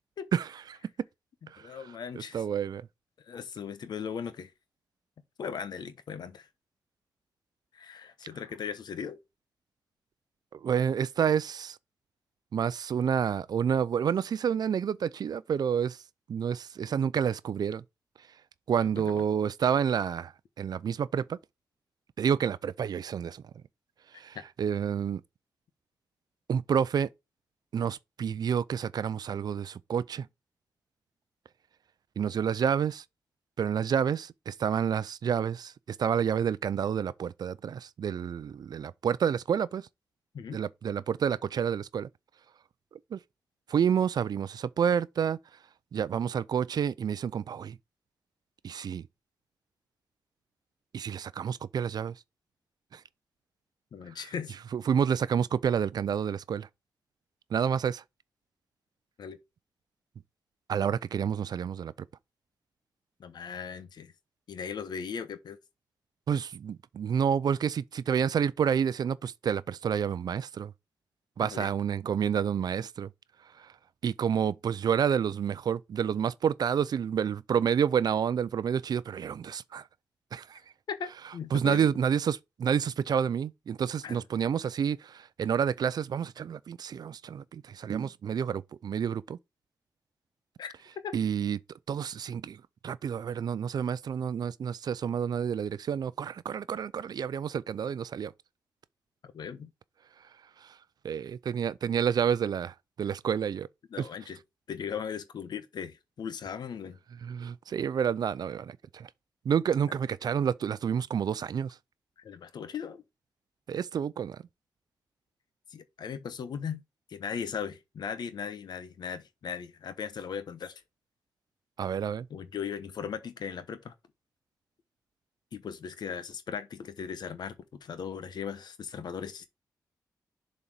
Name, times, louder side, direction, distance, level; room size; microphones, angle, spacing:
voice 1, 1.6-2.4 3.2-4.5 5.4-6.5 7.7-9.2 18.9-19.2 40.3-40.6 53.9-54.5 59.2-59.4 63.2-64.1 64.5-65.6 71.4-71.7 80.9-81.9 84.0-84.2 90.6-90.7 91.0-91.2 99.2-99.7 103.9-104.4 104.7-107.0 112.2-113.0 115.7-116.8 117.1-120.8 122.3-123.9 125.5-127.6 127.8-129.5, left 7 dB, 70° left, 1.0 m, -38 dB
voice 2, 2.3-2.9 10.5-11.8 12.5-16.0 16.3-17.8 18.7-20.3 20.6-21.4 22.2-23.4 24.1-25.2 26.5-27.1 27.7-30.3 32.2-33.0 33.6-35.7 36.0-39.8 40.5-42.1 43.1-43.2 43.7-45.4 45.9-47.8 48.6-49.0 50.9-52.1 52.9-53.0 54.7-56.7 57.5-58.0 60.7-61.9 66.3-70.7 71.4-73.1 74.0-79.8 80.3-80.6 81.5-89.4 91.1-91.6 91.9-92.6 92.8-98.3 101.0-103.7 104.0-104.1 107.2-109.1 109.5-111.7 113.7-114.4 121.8-122.3, right 7 dB, 65° right, 0.5 m, -29 dB
7.1 x 4.2 x 4.9 m
cardioid pair, 70°, 7 cm